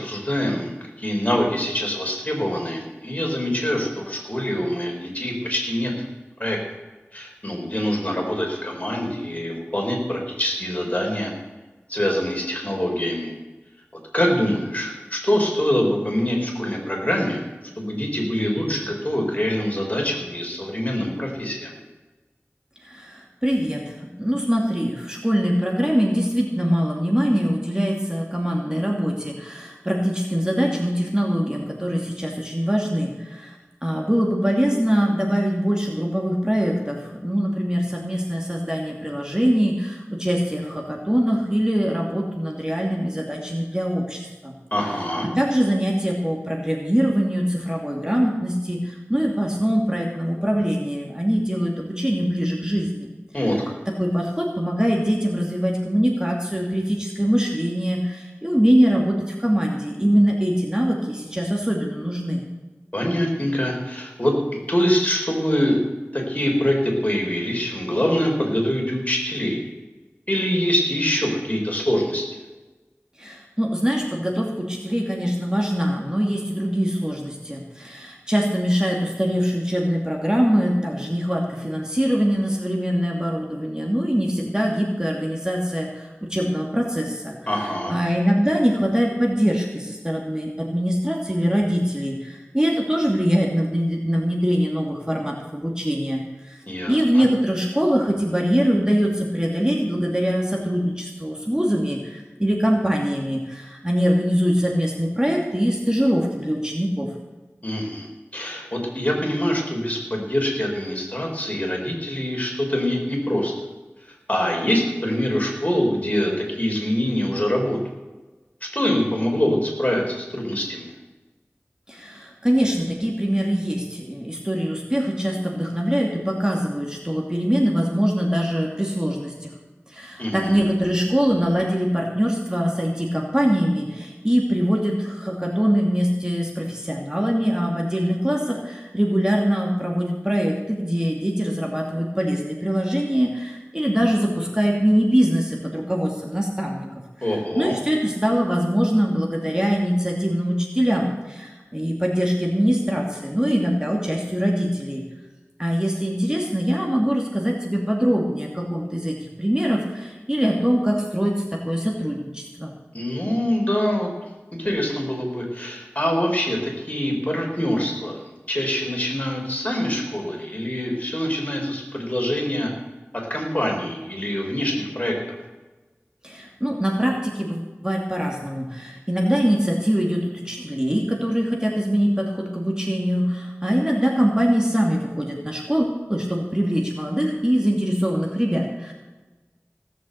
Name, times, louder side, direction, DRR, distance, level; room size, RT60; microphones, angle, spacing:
voice 1, 0.0-6.1 6.4-6.6 7.1-11.3 11.9-13.3 14.1-17.5 17.8-21.7 44.7-45.3 53.3-53.6 62.9-65.8 66.1-69.6 70.3-72.4 87.5-88.0 96.7-97.2 107.6-113.5 114.3-117.8 118.7-120.9 130.2-130.6 147.2-147.7 162.9-164.1 164.6-168.2 168.5-172.7 173.1-175.2, equal, 30° left, 0 dB, 4.4 m, -24 dB
voice 2, 22.8-33.5 33.8-44.5 45.2-53.1 53.9-62.4 73.2-87.3 87.9-96.6 96.9-107.1 121.9-129.5 129.9-146.9 147.6-155.0 155.6-162.7 176.2-188.9, equal, 15° right, -1 dB, 2.6 m, -23 dB
17.5 x 7.6 x 8.0 m, 1.2 s
wide cardioid pair, 45°, 5 cm